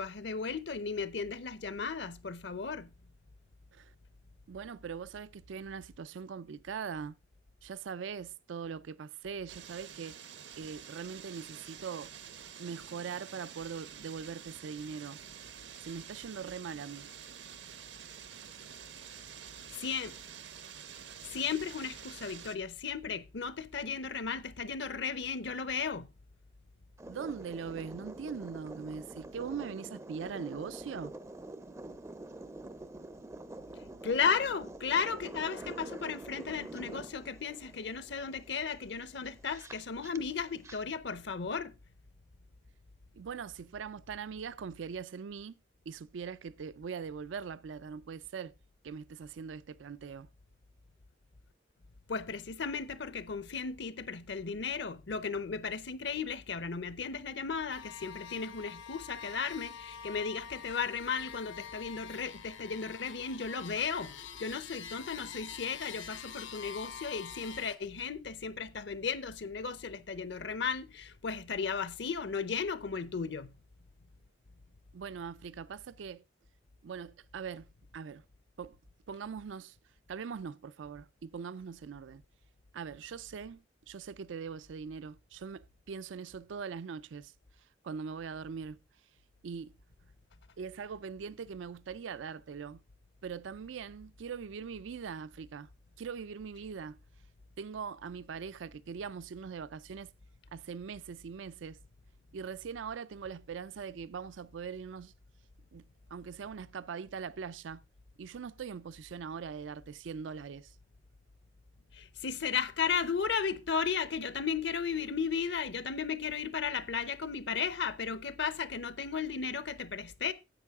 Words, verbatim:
has devuelto y ni me atiendes las llamadas, por favor. Bueno, pero vos sabés que estoy en una situación complicada. Ya sabés todo lo que pasé, ya sabés que eh, realmente necesito mejorar para poder devolverte ese dinero. Se me está yendo re mal a mí. Siempre, siempre es una excusa, Victoria, siempre. No te está yendo re mal, te está yendo re bien, yo lo veo. ¿Dónde lo ves? No entiendo lo que me decís. ¿Que vos me venís a espiar al negocio? Claro, claro que cada vez que paso por enfrente de tu negocio, ¿qué piensas? Que yo no sé dónde queda, que yo no sé dónde estás, que somos amigas, Victoria, por favor. Bueno, si fuéramos tan amigas, confiarías en mí y supieras que te voy a devolver la plata. No puede ser que me estés haciendo este planteo. Pues precisamente porque confío en ti te presté el dinero. Lo que no me parece increíble es que ahora no me atiendes la llamada, que siempre tienes una excusa que darme, que me digas que te va re mal cuando te está, viendo re, te está yendo re bien. Yo lo veo. Yo no soy tonta, no soy ciega. Yo paso por tu negocio y siempre hay gente, siempre estás vendiendo. Si un negocio le está yendo re mal, pues estaría vacío, no lleno como el tuyo. Bueno, África, pasa que... Bueno, a ver, a ver, pongámonos... Calmémonos, por favor, y pongámonos en orden. A ver, yo sé, yo sé que te debo ese dinero. Yo me, pienso en eso todas las noches cuando me voy a dormir. Y, y es algo pendiente que me gustaría dártelo. Pero también quiero vivir mi vida, África. Quiero vivir mi vida. Tengo a mi pareja que queríamos irnos de vacaciones hace meses y meses. Y recién ahora tengo la esperanza de que vamos a poder irnos, aunque sea una escapadita a la playa. Y yo no estoy en posición ahora de darte cien dólares. Si serás cara dura, Victoria, que yo también quiero vivir mi vida y yo también me quiero ir para la playa con mi pareja. Pero ¿qué pasa? Que no tengo el dinero que te presté.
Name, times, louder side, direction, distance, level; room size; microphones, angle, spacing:
voice 1, 0.0-2.9 19.7-20.2 21.3-26.1 34.0-41.7 52.1-73.5 111.9-120.3, left 6 dB, 65° left, 0.7 m, -35 dB
voice 2, 4.5-7.1 7.6-10.2 10.6-12.1 12.6-15.2 15.8-17.1 27.1-31.1 43.2-45.5 45.9-48.5 48.8-50.3 74.9-76.2 76.8-77.7 77.9-78.2 78.6-78.8 79.1-79.7 80.1-82.2 82.7-87.3 87.8-88.8 89.4-89.7 90.6-92.8 93.2-95.7 96.0-97.0 97.6-100.1 100.5-101.8 102.3-105.1 105.7-105.8 106.1-107.8 108.2-110.7, right 6 dB, 90° right, 0.4 m, -41 dB
sound 1, 9.5-22.6, right 8 dB, 70° right, 0.8 m, -49 dB
sound 2, 27.0-40.8, right 2 dB, 15° right, 0.4 m, -46 dB
sound 3, 57.7-67.8, left 7 dB, 85° left, 1.1 m, -46 dB
10.0 x 8.3 x 3.5 m
head